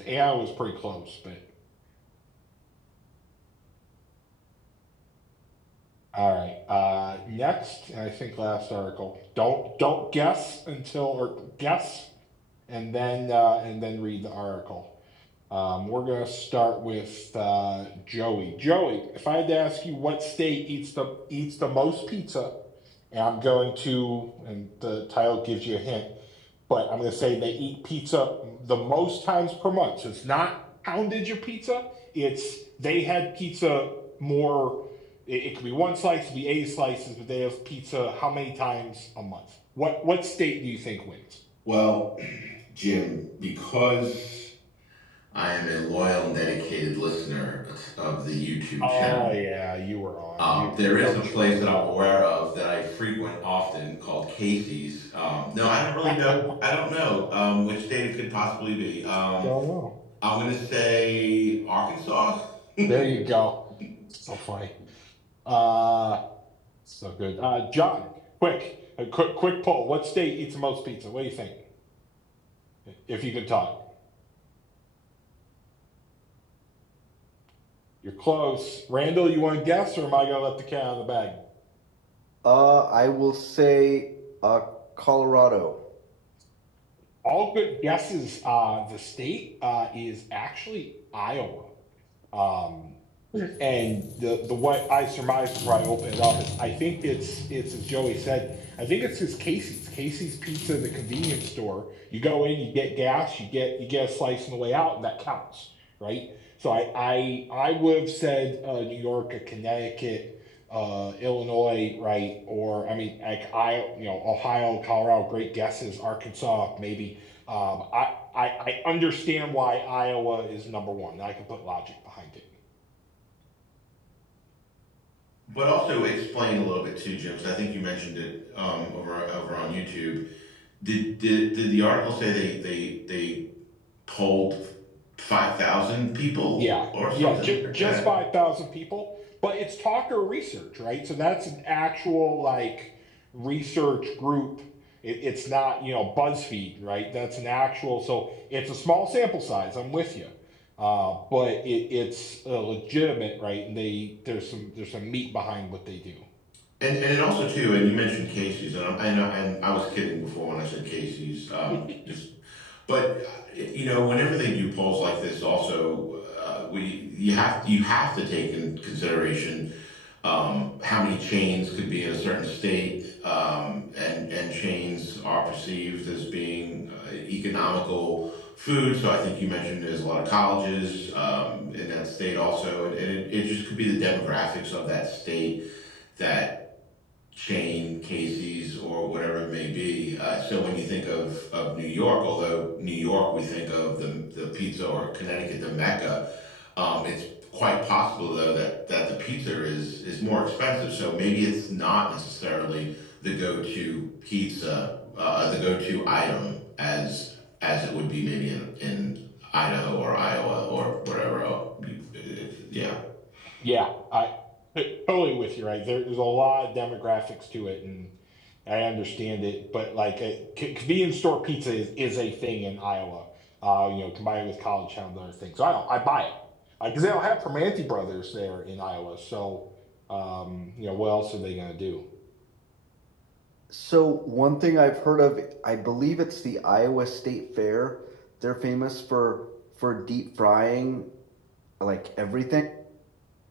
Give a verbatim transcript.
A I was pretty close, but all right. Uh, next, I think last article. Don't don't guess until or guess, and then uh, and then read the article. Um, we're gonna start with uh, Joey. Joey, if I had to ask you what state eats the eats the most pizza, and I'm going to, and the title gives you a hint, but I'm gonna say they eat pizza the most times per month. So it's not poundage of pizza. It's they had pizza more. It, it could be one slice, it could be eight slices, but they have pizza how many times a month? What what state do you think wins? Well, Jim, because I am a loyal and dedicated listener of the YouTube channel. Oh yeah, you were on. Um, there is a place that I'm aware of that I frequent often called Casey's. Um, no, I don't really know. I don't know um, which state it could possibly be. Um, I don't know. I'm going to say Arkansas. There you go. So funny. Uh, so good. Uh, John, quick, a quick, quick poll. What state eats the most pizza? What do you think? If you could talk. You're close. Randall, you want to guess, or am I going to let the cat out of the bag? Uh, I will say uh, Colorado. All good guesses. Uh, the state uh, is actually Iowa. Um, and the the what I surmise before I open it up is I think it's it's as Joey said. I think it's his Casey's Casey's Pizza, the convenience store. You go in, you get gas, you get you get a slice on the way out, and that counts, right? So I I, I would have said uh, New York, or Connecticut, uh, Illinois, right? Or I mean, like I you know Ohio, Colorado, great guesses. Arkansas, maybe. Um, I, I I understand why Iowa is number one. I can put logic behind it. But also explain a little bit too, Jim, because I think you mentioned it um, over over on YouTube. Did did did the article say they they they polled five thousand people? Yeah, or something? yeah, ju- just five thousand people. But it's talker research, right? So that's an actual like research group. It, it's not you know BuzzFeed, right? That's an actual. So it's a small sample size. I'm with you. Uh, but it, it's uh, legitimate, right? And they there's some there's some meat behind what they do. And and also too, and you mentioned Casey's, and I know, and I was kidding before when I said Casey's. Um, just, but you know, whenever they do polls like this, also uh, we you have you have to take in consideration um, how many chains could be in a certain state, um, and and chains are perceived as being uh, economical food. So I think you mentioned there's a lot of colleges um, in that state also, and it, it just could be the demographics of that state that chain, Casey's, or whatever it may be. Uh, so when you think of, of New York, although New York we think of the, the pizza, or Connecticut the Mecca, um, it's quite possible though that, that the pizza is, is more expensive. So maybe it's not necessarily the go-to pizza, uh, the go-to item as as it would be maybe in, in Idaho or Iowa or whatever else. Yeah. Yeah, I totally with you, right? There, there's a lot of demographics to it, and I understand it, but like a convenience store pizza is, is a thing in Iowa, uh, you know, combined with college towns and other things. So I don't, I buy it. Because uh, they don't have Primanti Brothers there in Iowa, so, um, you know, what else are they going to do? So one thing I've heard of, I believe it's the Iowa State Fair. They're famous for for deep frying like everything.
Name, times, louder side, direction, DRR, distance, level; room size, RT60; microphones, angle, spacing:
voice 1, 0.0-1.4 6.1-9.1 9.4-12.1 12.7-14.8 15.1-15.2 15.5-22.5 23.1-30.6 30.8-33.9 34.2-34.7 35.3-41.4 48.8-50.7 51.0-51.3 56.0-56.1 59.4-59.9 62.9-63.5 64.2-65.1 65.5-66.2 66.9-68.1 68.4-68.7 69.0-71.5 73.1-73.7 78.0-81.4 87.2-90.9 91.1-91.6 92.3-92.9 93.3-105.7 106.0-122.4 136.6-136.9 137.1-139.0 139.4-142.9 143.3-144.5 145.0-150.3 150.8-156.2 213.6-214.3 214.7-218.1 218.4-223.2 223.6-226.3 226.8-229.6 230.1-232.0, equal, ahead, 1 dB, 0.5 m, -27 dB
voice 2, 41.7-44.5 45.3-49.3 50.4-59.5 60.2-62.5 62.8-63.2 64.3-64.4 125.5-133.4 134.1-134.7 135.2-136.7 136.9-138.0 156.8-186.5 187.4-197.3 197.5-207.3 207.6-213.0 213.3-213.7, left 1 dB, 45° left, -4 dB, 2.2 m, -27 dB
voice 3, 82.4-84.1 84.4-84.6 85.0-85.7 233.7-237.9 238.4-239.4 239.8-241.0 241.8-242.6, right 5 dB, 60° right, 7 dB, 0.3 m, -22 dB
sound 1, 93.5-101.5, left 4 dB, 70° left, 0.6 m, -36 dB
9.4 x 5.4 x 3.5 m, 0.76 s
head